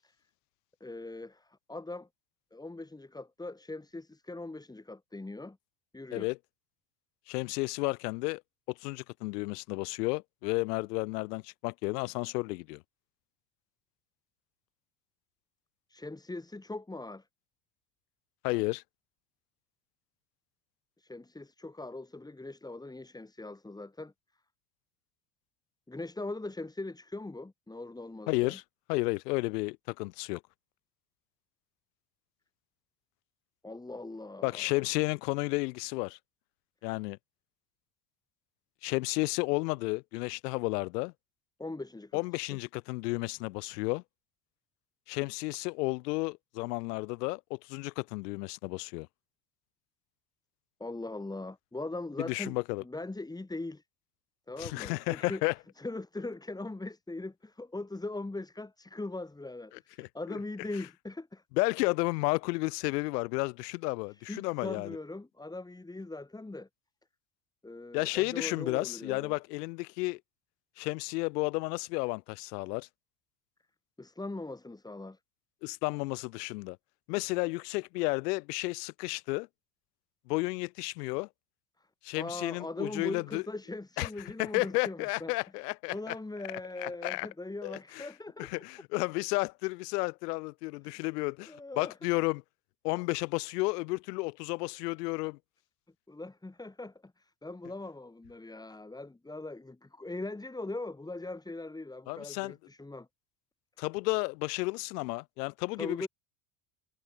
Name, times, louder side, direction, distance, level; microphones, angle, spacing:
voice 1, 0.8-2.1 2.5-5.6 5.9-6.3 15.9-17.2 21.0-24.1 25.9-28.6 33.6-34.8 41.6-42.2 42.5-42.6 50.8-53.8 54.5-55.4 55.8-61.4 64.1-66.7 67.6-69.3 74.0-75.2 82.1-85.3 85.9-88.5 90.8-91.0 91.5-91.9 96.1-103.1 105.8-106.1, left 2 dB, 10° left, 3.7 m, -40 dB
voice 2, 7.3-8.4 8.8-12.8 18.4-18.8 28.3-28.6 28.9-30.4 34.4-36.2 36.8-37.2 38.8-41.1 42.1-44.0 45.1-49.1 52.2-52.8 54.6-55.5 60.0-60.4 61.6-65.0 67.9-70.2 70.8-72.9 75.6-76.8 77.1-79.5 80.3-81.3 82.0-83.4 84.0-86.1 86.8-87.3 87.6-88.1 88.4-92.4 92.8-95.4 102.1-102.6 103.8-106.1, left 25 dB, 90° left, 0.9 m, -32 dB
supercardioid pair, 120°, 46 cm